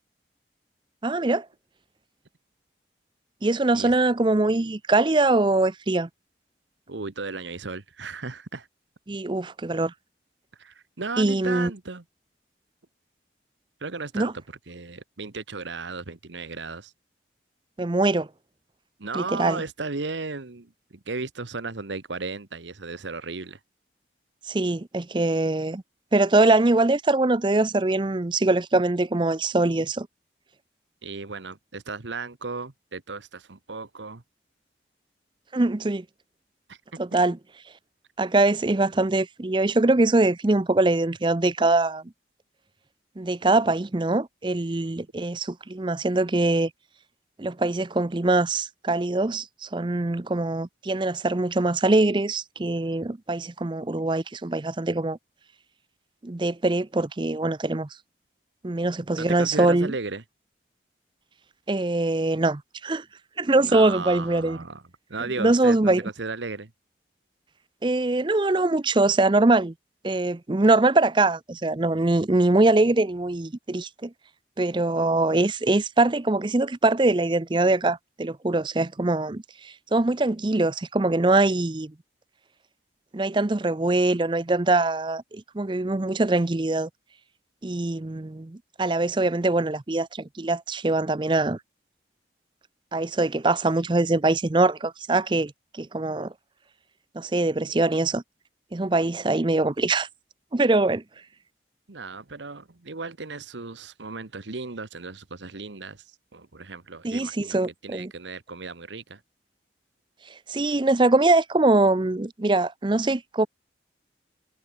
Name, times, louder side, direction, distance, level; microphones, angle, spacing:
voice 1, 1.0-1.5 3.4-6.1 9.1-9.9 11.2-11.7 14.1-14.3 17.8-18.3 19.1-19.6 24.5-25.8 26.1-30.1 35.5-36.0 37.0-37.4 38.2-42.0 43.2-46.7 47.4-55.2 56.2-57.9 58.6-59.9 61.7-63.0 63.4-64.6 65.4-66.0 67.8-69.7 70.0-74.1 74.6-81.9 83.1-86.9 87.6-91.6 92.9-95.5 95.8-96.3 97.1-98.2 98.7-100.1 100.5-101.0 107.0-108.1 110.5-113.5, right 2 dB, 25° right, 0.6 m, -23 dB
voice 2, 6.9-8.7 10.5-12.0 13.8-16.9 19.0-23.6 31.0-34.2 36.7-36.8 59.2-60.2 63.6-64.8 65.1-66.7 101.9-107.6 107.8-109.2, right 3 dB, 85° right, 1.2 m, -35 dB
head